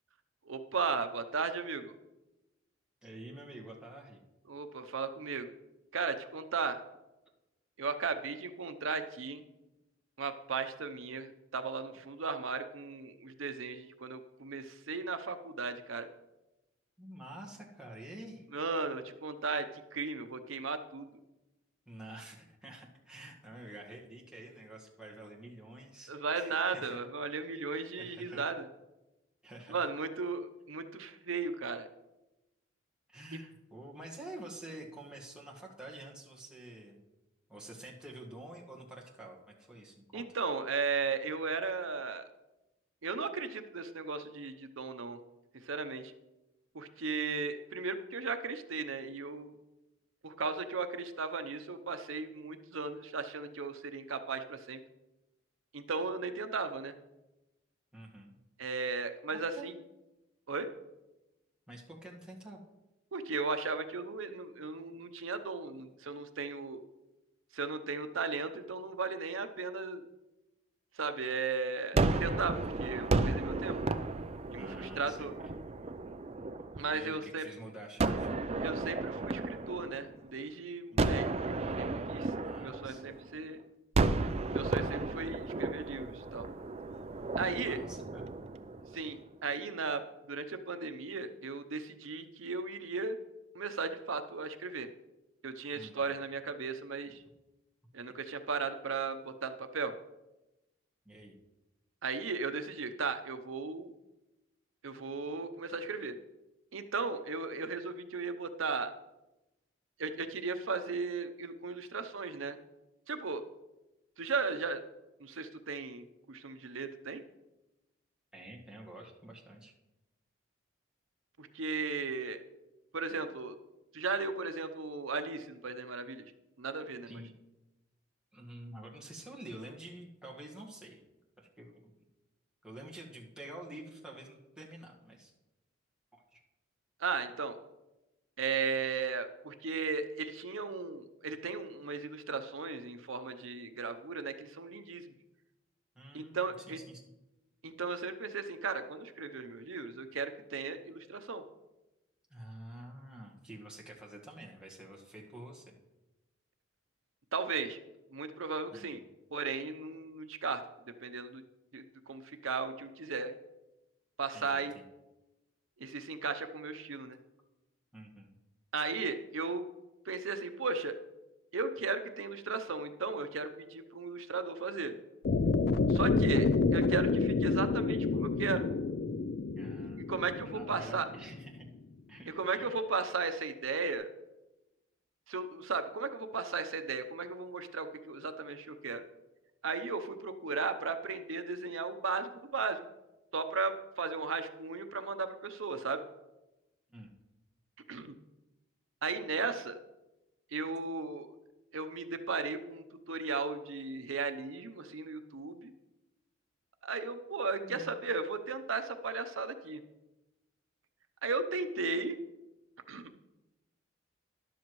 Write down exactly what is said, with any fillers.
Opa, boa tarde, amigo. E aí, meu amigo, boa tarde. Opa, fala comigo. Cara, te contar, eu acabei de encontrar aqui uma pasta minha, tava lá no fundo do armário com os desenhos de quando eu comecei na faculdade, cara. Massa, cara. E aí? Mano, vou te contar, que crime, eu vou queimar tudo. Não, não, meu amigo, a relíquia aí, negócio que vai valer milhões. Vai nada, vai valer milhões de risadas. Mano, muito, muito feio, cara. E, Ô, mas e aí, você começou na faculdade antes, você, você sempre teve o dom ou não praticava? Como é que foi isso? Me conta. então, é, eu era. Eu não acredito nesse negócio de, de dom, não, sinceramente. Porque, primeiro, porque eu já acreditei, né? E eu, por causa que eu acreditava nisso, eu passei muitos anos achando que eu seria incapaz para sempre. Então eu nem tentava, né? Uhum. É, mas Mas por, assim. Oi? mas por que não tentava? Porque eu achava que eu não, eu não, não tinha dom. Se eu não tenho, se eu não tenho talento, então não vale nem a pena, sabe? É, tentar, porque eu vou perder meu tempo. E me Ah, sim. frustrado. E Mas aí, eu o que que fez sempre, mudar a chave? eu sempre fui escritor, né? Desde moleque. Sempre quis. Meu sonho é Massa, sempre ser. Meu sonho sempre foi escrever livros e tal. Aí, massa, cara. sim, aí na, durante a pandemia eu decidi que eu iria começar de fato a escrever. Eu tinha histórias Uhum. na minha cabeça, mas eu nunca tinha parado para botar no papel. E aí? Aí eu decidi, tá, eu vou, eu vou começar a escrever. Então eu, eu resolvi que eu ia botar, eu, eu queria fazer il- com ilustrações, né? Tipo, tu já, já, não sei se tu tem costume de ler, tu tem? Tem, tem, eu gosto bastante. Porque, por exemplo, tu já leu, por exemplo, Alice no País das Maravilhas? Nada a ver, né? Mas. Sim. Hum, agora não sei se eu li, eu lembro de. Talvez não sei. Acho que eu, eu lembro de, de pegar o livro, talvez não terminar, mas. Ah, então. É. Porque ele tinha um. Ele tem um- umas ilustrações em forma de gravura, né? Que são lindíssimos. Hum, Então, sim, sim, e- sim. então eu sempre pensei assim, cara, quando eu escrever os meus livros, eu quero que tenha ilustração. Ah, que você quer fazer também, né? Vai ser feito por você. Talvez, muito provável que Uhum. sim. Porém, não, não descarto, dependendo do, de, de como ficar o que eu quiser passar e, Entendi. e se se encaixa com o meu estilo, né? Uhum. Aí eu pensei assim, poxa, eu quero que tenha ilustração, então eu quero pedir para um ilustrador fazer. Só que eu quero que fique exatamente como eu quero. E como é que eu Ah, vou não, passar? aí. E como é que eu vou passar essa ideia? Se eu, sabe, como é que eu vou passar essa ideia? Como é que eu vou mostrar o que, que eu- exatamente o que eu quero? Aí eu fui procurar para aprender a desenhar o básico do básico, só para fazer um rascunho para mandar para a pessoa, sabe? Hum. Aí nessa eu eu me deparei com um tutorial de realismo assim no YouTube. Aí eu, pô, quer saber? Eu vou tentar essa palhaçada aqui. Aí eu tentei,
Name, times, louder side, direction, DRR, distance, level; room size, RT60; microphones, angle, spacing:
voice 1, 0.5-2.0 4.5-5.5 5.9-6.8 7.8-9.4 10.2-16.1 18.5-21.1 26.1-28.7 29.7-31.9 40.1-42.2 43.0-45.2 45.6-46.1 46.7-49.5 50.2-54.8 55.7-56.9 58.6-59.7 60.5-60.7 63.1-66.8 67.5-70.0 71.0-73.8 74.5-75.3 76.8-77.4 78.6-81.3 81.8-82.3 82.6-83.6 84.5-86.5 87.4-87.8 88.9-90.0 90.3-93.2 93.5-94.9 95.4-97.2 97.9-99.9 102.0-103.9 104.8-106.1 106.7-108.9 110.0-112.6 113.1-113.4 114.2-114.8 115.2-117.2 121.4-122.4 122.9-123.6 123.9-126.3 126.6-127.2 137.0-137.6 138.4-145.0 146.1-146.8 147.6-151.4 157.3-157.8 158.1-159.0 159.3-160.6 161.0-161.4 161.7-163.3 164.2-164.7 165.8-167.2 168.7-169.6 170.1-170.9 171.5-174.9 175.9-178.7 180.1-181.1 182.4-184.1 185.3-189.0 189.6-192.8 193.3-196.0 197.9-198.1 199.0-199.8 200.5-201.3 201.7-205.7 206.8-209.8 211.2-212.2 212.9-213.1, right 4 dB, 90° right, 9 dB, 0.8 m, -36 dB
voice 2, 3.0-4.2 17.0-18.5 21.8-27.0 27.5-27.6 28.0-28.4 29.4-29.9 33.1-37.0 37.5-40.2 57.9-58.4 59.3-59.7 61.7-62.6 72.1-72.4 74.6-75.5 76.9-78.3 82.0-83.0 87.4-88.2 95.7-96.1 97.0-97.2 101.0-101.4 118.3-119.7 127.1-127.3 128.3-131.0 131.4-131.9 132.6-135.3 136.1-136.4 145.9-147.2 152.3-155.7 158.7-159.0 164.3-164.8 167.9-168.3 179.5-180.1 180.4-181.7 182.1-182.8 196.9-197.1 207.6-207.9, right 1 dB, 5° right, -3 dB, 1.6 m, -49 dB
Gunshot gunfire, 72.0-77.1 78.0-80.4 81.0-83.4 83.9-89.2, right 3 dB, 30° right, 0.4 m, -33 dB
sound 1, 175.2-181.4, left 4 dB, 50° left, 0.4 m, -29 dB
12.5 x 11.5 x 3.1 m, 0.99 s
head